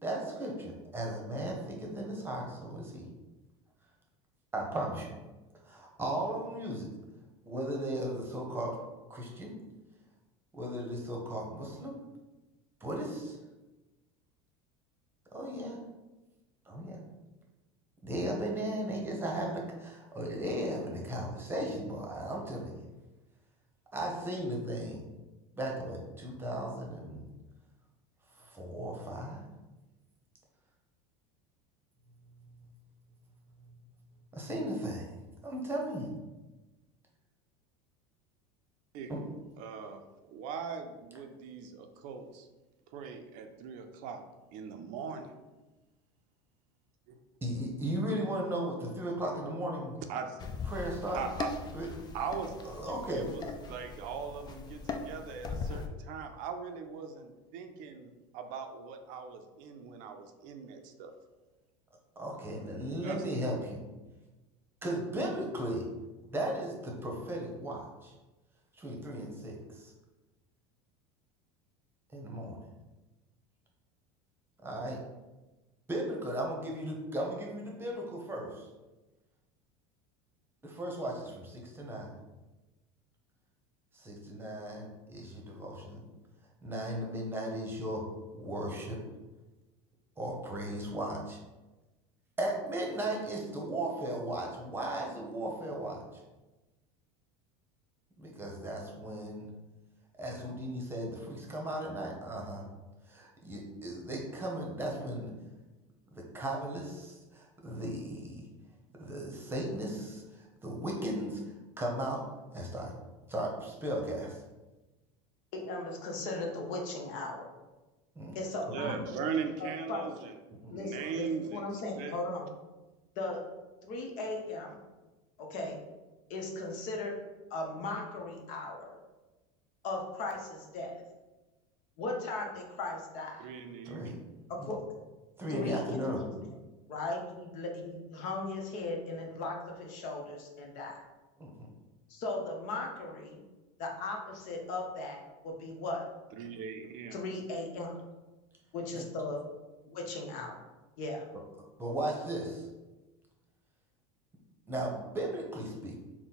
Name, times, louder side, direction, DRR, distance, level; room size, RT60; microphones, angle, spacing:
voice 1, 0.0-3.1 4.5-5.1 5.6-6.9 7.4-8.8 9.1-9.6 10.5-12.0 12.8-13.4 15.3-15.8 16.7-17.0 18.0-22.8 23.9-25.0 25.6-27.2 28.4-29.4 34.3-35.1 35.4-36.1 39.1-39.2 47.4-49.9 50.7-51.2 51.7-51.9 52.6-53.4 62.2-63.8 64.8-65.9 66.3-68.1 68.7-69.9 72.1-72.6 74.6-75.0 75.9-78.7 80.6-82.1 83.9-86.0 86.6-88.1 88.3-89.0 90.2-91.4 92.4-96.2 98.2-99.5 100.2-102.6 103.1-105.3 106.1-108.5 108.9-112.2 112.5-112.9 113.3-114.4 118.1-118.3 118.7-118.9 120.5-120.8 133.9-134.2 134.6-134.8 135.4-136.2 141.4-141.7 148.9-149.0 151.8-152.7 154.7-156.0, right 1 dB, 15° right, 0 dB, 0.9 m, -36 dB
voice 2, 39.6-42.5 42.9-44.2 44.5-45.3 47.1-47.2 50.1-50.4 51.1-51.5 52.1-53.4 53.7-61.1 63.0-63.4 118.7-122.2 133.4-134.2 146.3-147.2, right 6 dB, 60° right, 6 dB, 0.5 m, -40 dB
sound 1, 50.4-55.9, left 4 dB, 30° left, 0.4 m, -40 dB
voice 3, 115.5-117.5 118.3-120.1 120.7-122.5 123.2-123.4 123.8-124.8 125.4-125.8 126.3-127.1 127.5-129.0 129.8-130.9 132.0-133.5 134.5-134.8 135.5-136.4 136.9-141.0 142.1-143.4 143.8-146.1 147.1-147.9 148.7-149.4 149.8-150.6 151.0-151.3, left 2 dB, 60° left, 1 dB, 0.9 m, -37 dB
4.0 x 2.2 x 4.0 m, 1.1 s
supercardioid pair, 115°, 15 cm